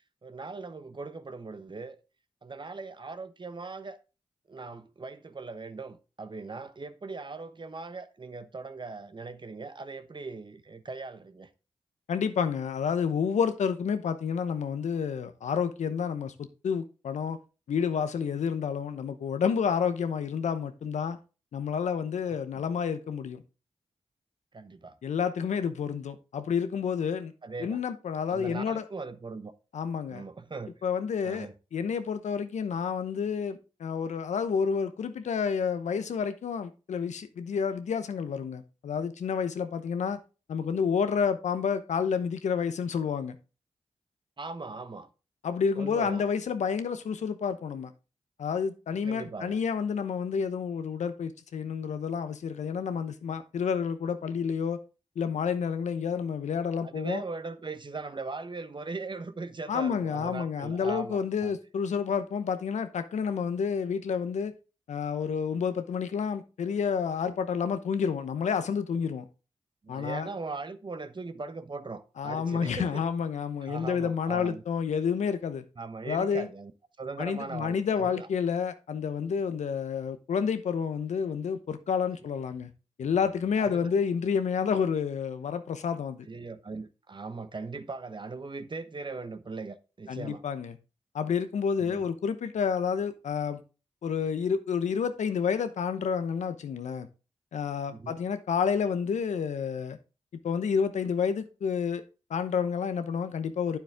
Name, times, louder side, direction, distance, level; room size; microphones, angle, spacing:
voice 1, 0.2-2.0 2.4-4.0 4.5-11.5 22.5-22.7 24.5-25.0 27.4-27.8 28.3-29.5 30.1-30.8 31.2-31.5 40.1-40.2 44.4-45.1 45.7-46.3 49.0-49.6 56.8-61.6 69.8-73.0 73.6-74.6 75.8-76.7 77.0-78.3 83.6-83.9 86.3-90.4 91.8-92.1 97.9-98.2, right 3 dB, 40° right, 1.1 m, -39 dB
voice 2, 12.1-17.4 17.7-21.2 21.5-23.4 25.0-27.3 27.6-28.8 29.7-30.2 30.8-40.2 40.5-43.4 45.4-47.9 48.4-54.8 55.2-57.2 59.7-64.5 64.9-69.3 69.9-70.3 72.2-75.6 76.1-76.5 77.2-82.7 83.0-86.2 90.1-90.8 91.1-93.6 94.0-97.1 97.5-100.0 100.4-102.0 102.3-103.8, left 6 dB, 85° left, 0.9 m, -29 dB
9.1 x 7.1 x 3.6 m
cardioid pair, 45°, 12 cm